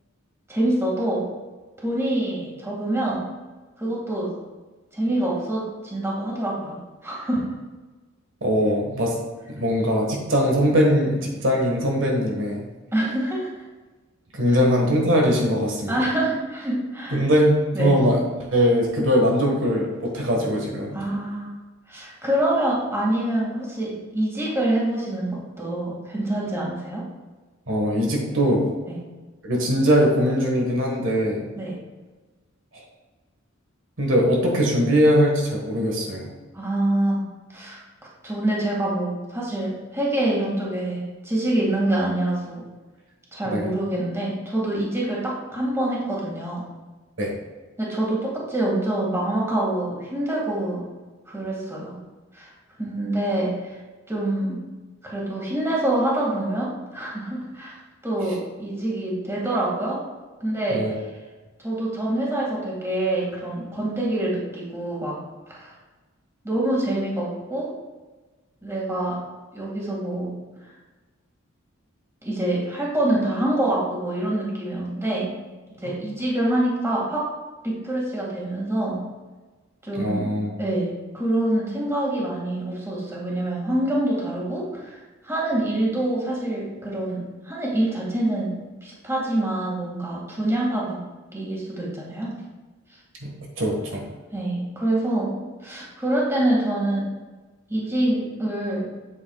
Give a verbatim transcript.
재밌어도 돈이 적으면 그것도 재미가 없어진다고 하더라고요. 어, 맞, 뭔가 직장 선배, 직장인 선배님의 굉장한 통찰이신 것 같습니다. 근데 네. 저는 제 급여에 만족을 못해가지고 지금. 아, 그러면 아니면 혹시 이직을 해보시는 것도 괜찮지 않으세요? 어, 이직도 네. 되게 진지하게 고민 중이긴 한데, 네. 근데 어떻게 준비해야 할지 잘 모르겠어요. 아, 그쵸. 근데 제가 뭐 사실 회계 이런 쪽에 지식이 있는 게 아니라서 잘 네, 모르겠는데 저도 이직을 딱 한 번 했거든요. 네. 근데 저도 똑같이 엄청 막막하고 힘들고 그랬어요. 근데 좀 그래도 힘내서 하다 보면 또 이직이 되더라고요. 근데 어, 저도 전 회사에서 되게 그런 권태기를 느끼고 막 너무 재미가 없고 내가 여기서 뭐 이제 할 거는 다 한 거 같고 뭐 이런 느낌이었는데 이제 이직을 하니까 확 리프레시가 되면서 좀, 어, 예, 그런 생각이 많이 없어졌어요. 왜냐면 환경도 다르고 하는 일도 사실 그런 하는 일 자체는 비슷하지만 뭔가 분야가 바뀔 수도 있잖아요. 그쵸, 그쵸. 네, 그래서 그럴 때는 저는 이직을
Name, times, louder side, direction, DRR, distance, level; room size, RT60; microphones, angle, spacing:
voice 1, 0.5-1.2 1.8-3.2 3.8-4.3 4.9-7.4 12.9-13.5 15.9-17.2 17.7-18.0 20.9-21.5 21.9-27.0 28.9-29.0 31.6-31.7 36.5-37.2 37.5-37.8 38.2-42.6 43.3-46.6 47.8-50.8 51.3-52.0 52.3-52.5 52.8-53.5 54.1-54.6 55.0-60.0 60.4-61.0 61.6-65.2 65.5-65.7 66.4-67.7 68.6-69.2 69.5-70.4 72.2-75.3 75.8-77.3 77.6-79.0 79.8-80.3 80.6-85.0 85.2-91.0 91.3-92.4 94.3-95.4 95.6-97.1 97.7-98.9, right 1 dB, 15° right, -4 dB, 2.0 m, -25 dB
voice 2, 8.4-9.1 9.5-12.6 14.3-16.0 17.1-18.2 18.5-21.0 27.7-28.7 29.4-31.4 32.7-32.8 34.0-36.3 43.4-43.7 47.2-47.3 60.7-60.9 79.9-80.5 93.2-94.0, equal, 70° right, -1 dB, 1.5 m, -21 dB
8.1 x 8.1 x 2.3 m, 1.3 s
head